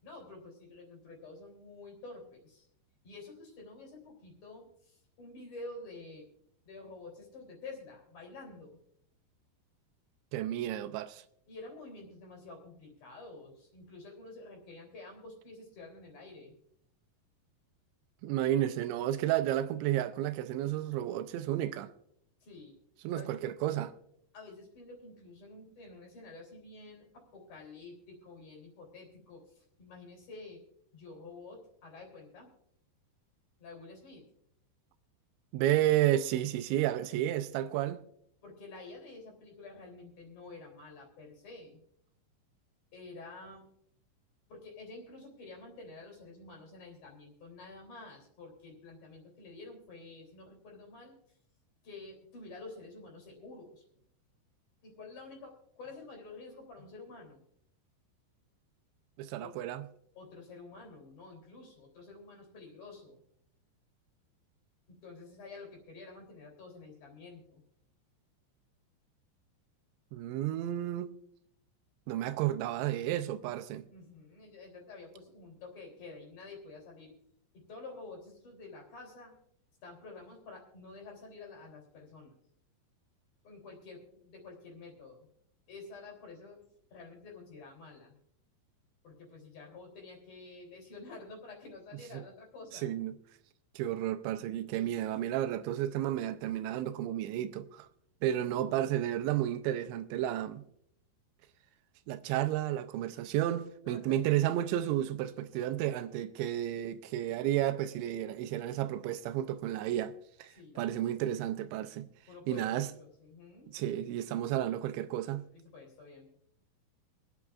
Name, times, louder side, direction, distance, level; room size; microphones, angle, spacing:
voice 1, 0.0-2.7 3.0-6.3 6.6-8.8 11.5-16.5 22.4-22.8 23.1-23.4 24.3-30.6 30.9-32.5 33.6-34.3 38.4-41.8 42.9-43.7 44.5-51.1 51.8-53.8 54.8-57.4 59.4-59.6 60.1-63.2 64.9-67.6 73.9-77.1 77.5-79.3 79.8-82.3 83.4-85.3 85.7-86.6 86.9-88.2 89.0-93.0 103.8-104.2 104.4-104.6 110.5-111.4 112.3-113.7 115.5-116.3, left 3 dB, 45° left, 4.4 m, -49 dB
voice 2, 10.3-11.2 18.2-21.9 23.0-23.9 35.5-38.0 59.2-59.9 70.1-71.1 72.1-73.8 92.1-92.2 92.7-93.2 93.8-97.9 98.2-100.6 102.1-110.1 110.4-112.1 112.5-112.9 113.7-115.4, right 12 dB, 85° right, 2.9 m, -32 dB
26.5 x 9.7 x 2.4 m
omnidirectional pair, 5.2 m